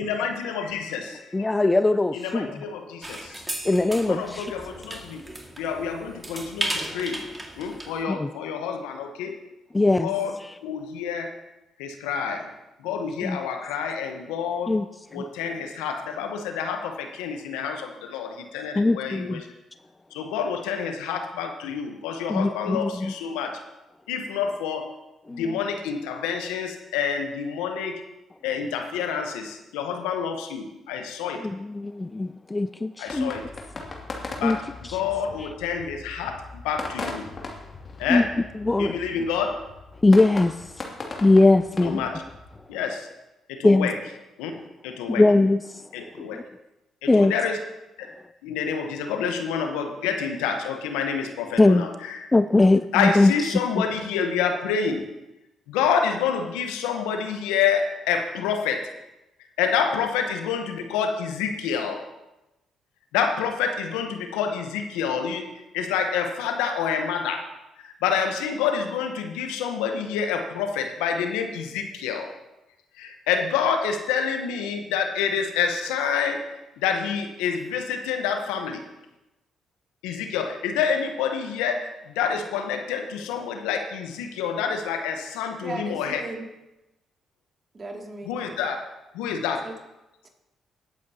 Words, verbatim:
In the mighty name of Jesus. In the mighty name of Jesus. In the name of Jesus. We are, we are going to continue to pray hmm, for your mm. for your husband, okay? Yes. God will hear his cry. God will hear mm. our cry, and God mm. will turn his heart. The Bible says the heart of a king is in the hands of the Lord. He turns it where he wishes. So God will turn his heart back to you because your mm. husband loves you so much. If not for demonic interventions and demonic uh, interferences, your husband loves you. I saw it. Thank you. I saw it. But God will turn his heart back to you. Eh? You believe in God? Yes. Yes. So much. Yes. It will yes. work. Hmm? It will work. Yes. It will work. It yes. will, there is, in the name of Jesus, God bless you, man of God. Get in touch. Okay, my name is Prophet now. Okay. I see somebody here. We are praying. God is going to give somebody here a prophet. And that prophet is going to be called Ezekiel. That prophet is going to be called Ezekiel. It's like a father or a mother. But I am seeing God is going to give somebody here a prophet by the name Ezekiel. And God is telling me that it is a sign that he is visiting that family. Ezekiel. Is there anybody here that is connected to somebody like Ezekiel that is like a son to that him or her? That is me. Who is that? Who is that?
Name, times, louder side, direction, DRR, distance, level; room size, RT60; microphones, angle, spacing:
voice 1, 0.0-1.3 2.1-3.4 4.0-5.2 5.6-7.2 7.6-9.4 10.0-10.4 10.6-11.3 11.8-12.5 12.8-14.7 15.1-19.4 20.1-23.6 24.1-24.9 25.4-28.0 28.4-31.4 33.0-33.4 34.4-34.6 34.9-37.2 38.0-38.3 38.8-39.6 41.8-42.2 42.7-43.1 43.5-43.9 44.4-44.5 44.8-45.2 45.9-46.4 47.0-47.6 48.0-48.1 48.4-52.3 52.9-55.0 55.7-58.9 59.6-62.0 63.1-65.5 65.7-67.5 67.8-72.3 73.0-76.4 76.8-78.8 80.0-86.2 88.3-88.8 89.1-89.7, left 7 dB, 85° left, 5 dB, 1.0 m, -28 dB
voice 2, 1.3-2.5 3.6-4.5 8.1-8.3 9.7-10.1 13.2-13.4 14.7-14.8 15.1-15.2 18.8-19.4 22.3-23.1 25.3-25.5 31.4-33.3 34.4-34.6 34.8-35.0 38.1-38.3 38.6-39.0 40.0-40.6 41.2-42.0 43.6-43.9 45.1-45.8 46.3-46.4 47.1-47.3 51.6-51.9 52.3-53.6, left 2 dB, 20° left, 12 dB, 0.4 m, -20 dB
sound 1, 3.0-8.0, right 1 dB, 20° right, 2.0 m, -35 dB
sound 2, 33.1-42.6, left 3 dB, 45° left, 2.5 m, -39 dB
voice 3, 85.5-86.5 87.7-88.3 89.6-89.7, right 2 dB, 40° right, 1 dB, 2.5 m, -36 dB
19.0 x 8.4 x 2.9 m, 0.97 s
hypercardioid pair, 50°, 0 cm